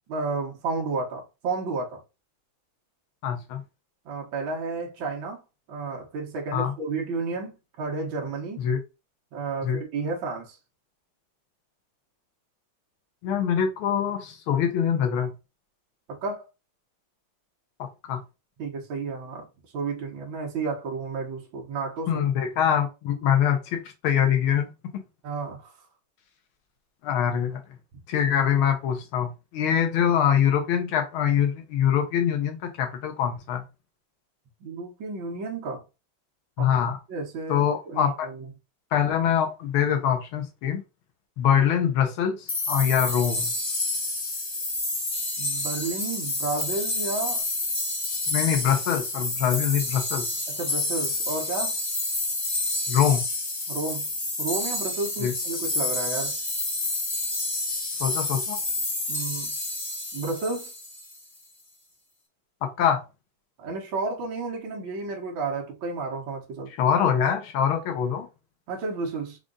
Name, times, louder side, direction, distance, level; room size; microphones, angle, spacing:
voice 1, 0.1-2.0 4.0-5.4 5.7-8.7 9.3-10.6 16.1-16.5 18.6-19.4 19.7-22.3 25.2-25.7 27.9-28.0 34.6-35.8 36.6-36.7 37.1-38.5 45.4-47.4 50.5-51.8 53.7-54.1 54.4-56.3 59.1-59.5 60.1-60.7 63.6-66.7 68.7-69.4, right 3 dB, 70° right, 1.8 m, -32 dB
voice 2, 3.2-3.6 6.5-6.7 8.6-8.8 9.6-9.8 13.2-15.3 18.1-18.2 22.1-25.0 27.0-27.6 28.1-33.6 36.6-37.0 37.5-38.3 38.9-40.8 41.4-43.5 48.3-50.4 52.9-53.2 55.2-55.3 58.0-58.6 62.6-63.0 66.8-68.3, left 8 dB, 80° left, 1.6 m, -24 dB
sound 1, 42.5-61.2, left 2 dB, 30° left, 0.7 m, -29 dB
5.0 x 2.3 x 3.8 m
omnidirectional pair, 2.3 m